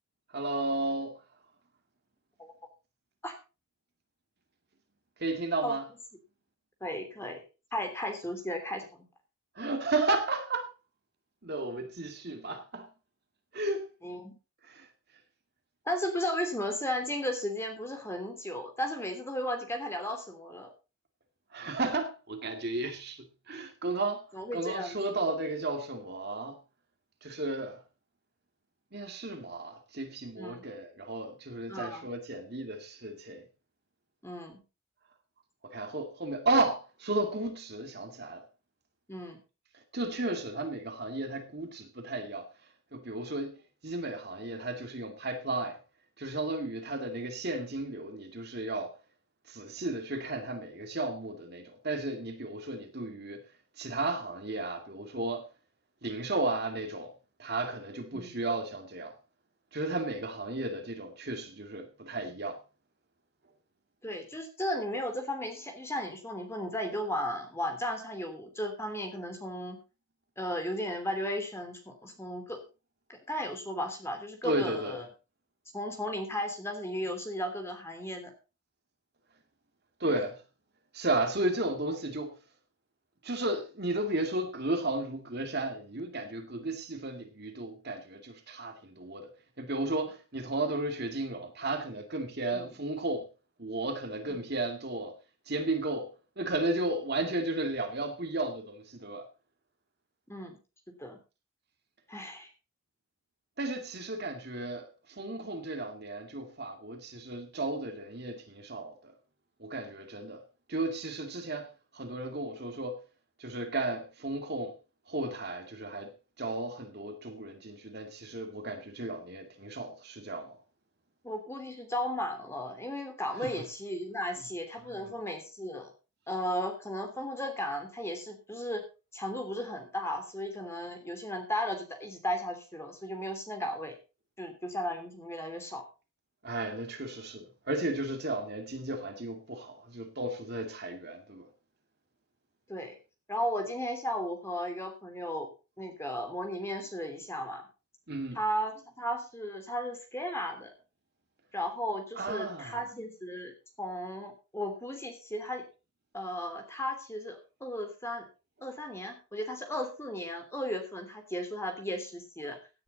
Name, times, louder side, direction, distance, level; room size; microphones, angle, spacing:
voice 1, 0.3-1.2 5.2-5.8 9.6-10.7 11.4-12.9 13.5-13.9 14.6-14.9 21.5-24.3 24.5-26.6 27.2-27.8 28.9-33.5 35.6-38.4 39.9-42.5 42.9-43.6 43.8-45.8 46.2-48.9 49.5-53.4 53.8-55.5 56.0-57.1 57.4-59.2 59.7-62.6 74.4-75.0 80.0-80.4 80.9-82.4 83.2-93.3 93.6-95.1 95.5-99.3 103.6-109.1 109.6-110.4 110.7-113.0 113.4-114.7 115.1-120.6 123.3-123.6 136.4-141.5 148.1-148.4 152.2-152.8, right 2 dB, 45° right, 2.2 m, -34 dB
voice 2, 6.8-7.4 7.7-9.0 14.0-14.3 15.8-20.7 24.3-25.0 30.4-30.6 31.7-32.1 34.2-34.6 39.1-39.4 58.1-58.4 64.0-69.8 70.4-72.6 73.1-75.1 75.7-78.3 92.5-92.7 94.3-94.4 100.3-100.6 101.0-101.2 102.1-102.5 121.2-125.9 126.3-128.8 129.1-134.0 134.4-135.8 142.7-142.9 143.3-145.5 145.8-147.7 148.3-150.7 151.5-153.5 153.8-155.6 156.1-158.3 158.6-162.6, equal, 10° left, 2.9 m, -35 dB
17.0 x 9.6 x 4.0 m
head